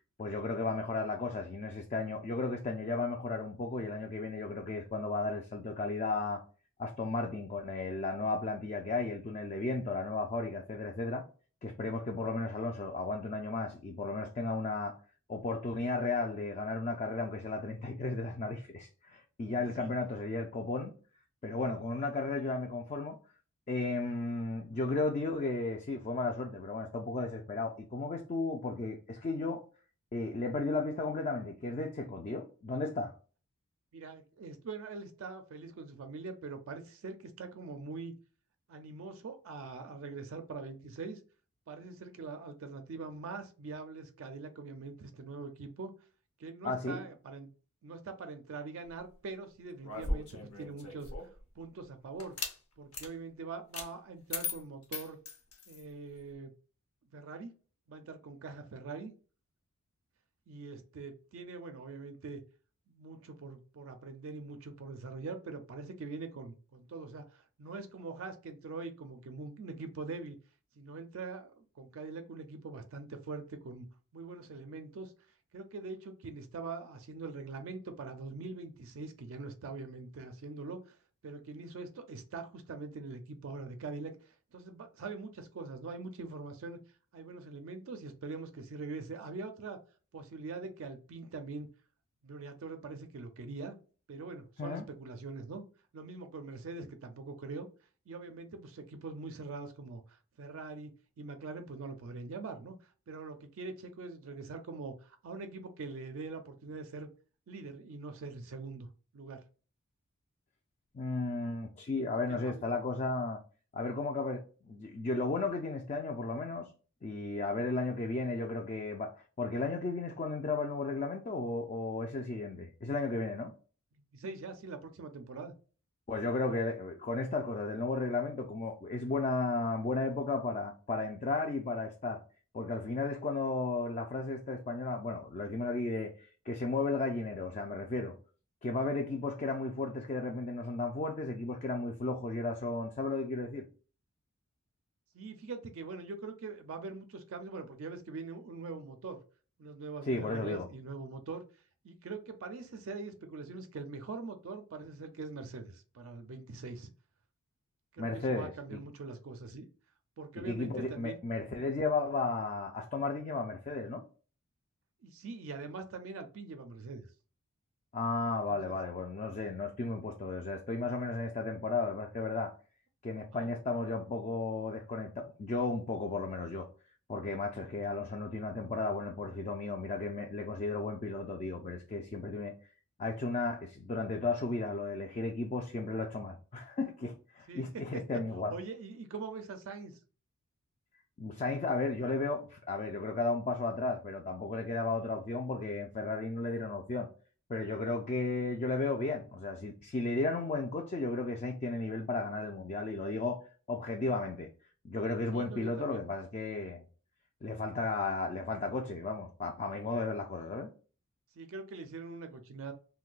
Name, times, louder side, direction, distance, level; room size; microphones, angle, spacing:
voice 1, 0.2-6.4 6.8-11.2 11.6-15.0 15.3-21.0 21.4-23.2 23.7-29.6 30.1-33.1 46.6-47.0 94.6-94.8 110.9-113.4 113.7-116.7 117.0-119.1 119.4-123.5 126.1-132.2 132.5-136.1 136.5-138.2 138.6-143.7 150.1-150.7 158.0-158.8 160.4-164.0 167.9-172.5 173.0-176.7 177.1-182.5 183.0-188.5 191.2-197.1 197.5-203.4 203.7-204.5 204.8-206.8 207.4-210.7, left 3 dB, 30° left, 0.3 m, -34 dB
voice 2, 33.9-38.1 38.7-41.2 41.7-45.9 46.4-47.5 47.8-51.3 51.6-55.2 55.7-56.5 57.1-57.5 57.9-59.1 60.5-62.4 62.9-70.4 70.8-73.9 74.1-75.1 75.5-81.0 81.2-86.8 87.1-89.8 90.1-91.7 92.2-93.8 94.1-95.6 95.9-97.7 98.1-100.9 101.2-107.1 107.5-108.9 109.1-109.4 112.3-112.6 124.1-125.5 145.1-149.2 149.6-156.9 157.9-159.7 160.2-161.2 165.0-167.1 168.5-168.8 173.3-173.5 177.6-177.7 187.5-188.0 188.5-190.0 205.3-206.1 211.4-212.7, right 4 dB, 65° right, 0.4 m, -43 dB
sound 1, 49.8-51.4 52.2-52.6 52.9-53.1 53.7-53.9 54.3-55.9, left 3 dB, 80° left, 0.8 m, -38 dB
2.6 x 2.2 x 3.8 m
head